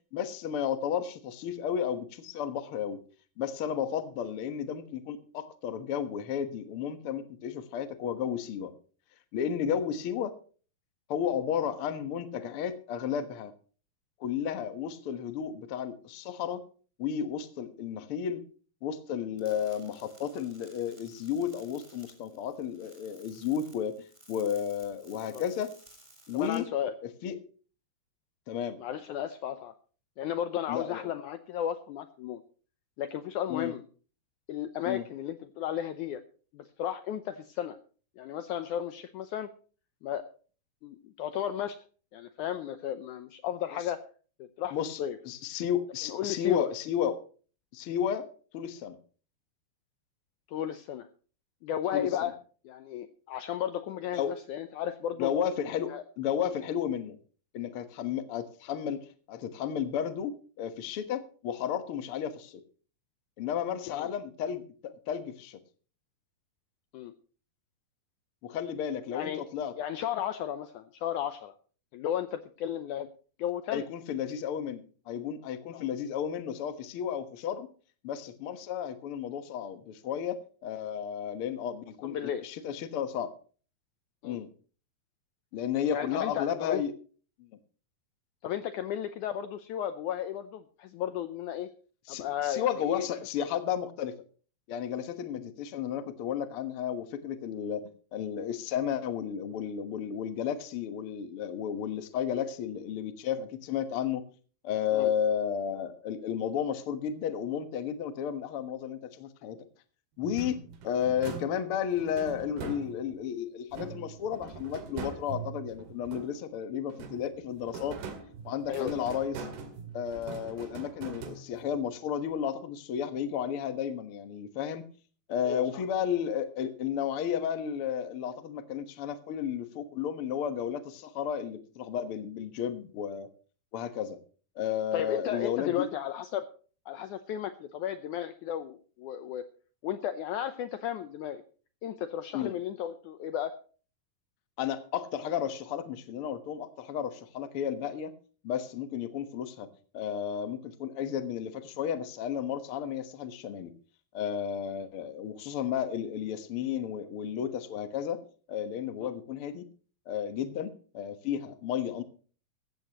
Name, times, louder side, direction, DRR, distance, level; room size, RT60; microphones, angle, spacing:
voice 1, 0.1-3.0 3.4-8.7 9.3-10.3 11.1-13.5 14.2-16.6 17.0-18.4 18.8-25.7 26.3-26.6 27.2-27.4 28.5-28.8 30.7-31.0 33.5-33.7 34.8-35.0 44.7-47.2 47.7-48.3 48.5-49.0 51.9-52.3 54.1-54.3 55.2-57.2 57.5-62.6 63.4-65.6 68.4-69.7 73.7-77.7 78.0-83.3 84.2-84.5 85.5-86.9 87.4-87.5 92.1-94.1 94.7-104.2 104.6-109.6 110.2-110.6 110.8-118.0 118.4-119.4 119.9-124.8 125.3-133.3 133.7-134.2 134.5-135.9 142.3-142.6 144.6-148.1 148.4-149.7 149.9-153.7 154.1-159.6 160.1-162.0, left 8 dB, 65° left, 10 dB, 1.3 m, -33 dB
sound 1, 19.4-26.6, right 1 dB, 10° right, 3.5 m, -57 dB
voice 2, 26.3-26.9 28.8-29.7 30.2-32.4 33.0-33.8 34.5-36.2 36.5-37.8 38.2-39.5 40.0-40.2 40.8-41.8 42.1-44.0 44.4-45.2 46.1-46.7 50.5-51.1 51.6-52.3 52.6-55.3 55.9-56.0 63.9-64.1 66.9-67.1 69.1-69.4 69.8-71.5 71.9-73.1 73.4-73.8 75.7-75.9 82.0-82.4 84.2-84.4 85.9-86.8 88.4-91.7 92.1-93.1 93.4-93.5 104.9-105.1 118.7-118.9 125.4-125.8 134.9-136.4 136.9-139.4 139.8-141.4 141.8-143.5 159.0-159.1, left 10 dB, 85° left, 10 dB, 1.7 m, -34 dB
sound 2, 110.2-113.3 113.7-116.5 116.9-121.8, right 5 dB, 75° right, 4.1 m, -43 dB
15.5 x 14.5 x 3.0 m, 0.39 s
omnidirectional pair, 4.5 m